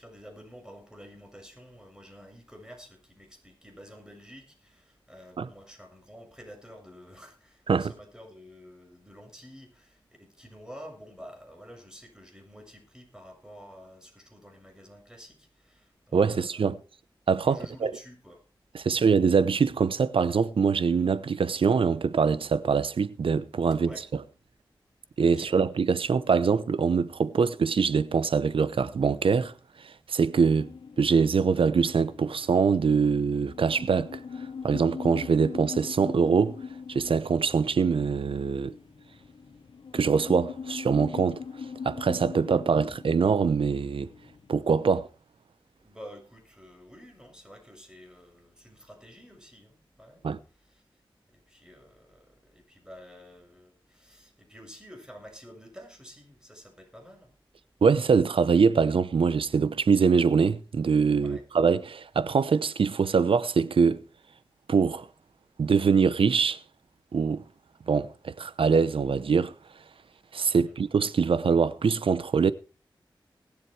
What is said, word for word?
faire des abonnements, par exemple pour l'alimentation. Euh, moi j'ai un e-commerce qui m'explique, qui est basé en Belgique. Euh, bon, moi je suis un grand prédateur de consommateur de, de lentilles et de quinoa. Bon bah voilà, je sais que je l'ai moitié prix par rapport à ce que je trouve dans les magasins classiques. Donc Ouais, c'est euh, sûr. Après, je joue là-dessus quoi. c'est sûr, il y a des habitudes comme ça. Par exemple, moi, j'ai une application, et on peut parler de ça par la suite, de- pour Ouais, investir. Et sur l'application, par exemple, on me propose que si je dépense avec leur carte bancaire, c'est que j'ai zéro virgule cinq pour cent de cashback. Par exemple, quand je vais dépenser cent euros, j'ai cinquante centimes euh, que je reçois sur mon compte. Après, ça peut pas paraître énorme, mais pourquoi pas? bah écoute, euh, oui, non, c'est vrai que c'est euh, c'est une stratégie aussi, hein. Ouais. Ouais. Et puis, euh, et puis, bah, euh, et puis aussi euh, faire un maximum de tâches aussi, ça, ça peut être pas mal. Ouais, c'est ça, de travailler. Par exemple, moi, j'essaie d'optimiser mes journées de Ouais, travail. Après, en fait, ce qu'il faut savoir, c'est que pour devenir riche, ou, bon, être à l'aise, on va dire, c'est plutôt ce qu'il va falloir plus contrôler.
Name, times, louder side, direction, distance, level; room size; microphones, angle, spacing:
voice 1, 0.0-16.7 17.4-18.4 18.8-19.0 23.8-24.1 25.3-25.6 45.7-50.2 50.6-50.8 51.3-57.4 61.2-61.5 70.7-70.8, equal, 5° right, 7.1 m, -49 dB
voice 2, 16.1-16.8 17.3-17.9 18.7-23.9 25.2-29.5 29.8-30.7 31.0-34.2 34.6-36.6 36.9-38.8 39.9-41.4 41.8-44.1 44.5-45.1 50.2-50.4 57.8-64.0 64.7-65.1 65.6-66.6 67.1-67.4 67.9-69.5 70.3-72.5, right 5 dB, 85° right, 0.8 m, -23 dB
sound 1, 30.4-44.5, left 5 dB, 70° left, 0.8 m, -42 dB
20.0 x 7.5 x 4.8 m
cardioid pair, 45°, 9 cm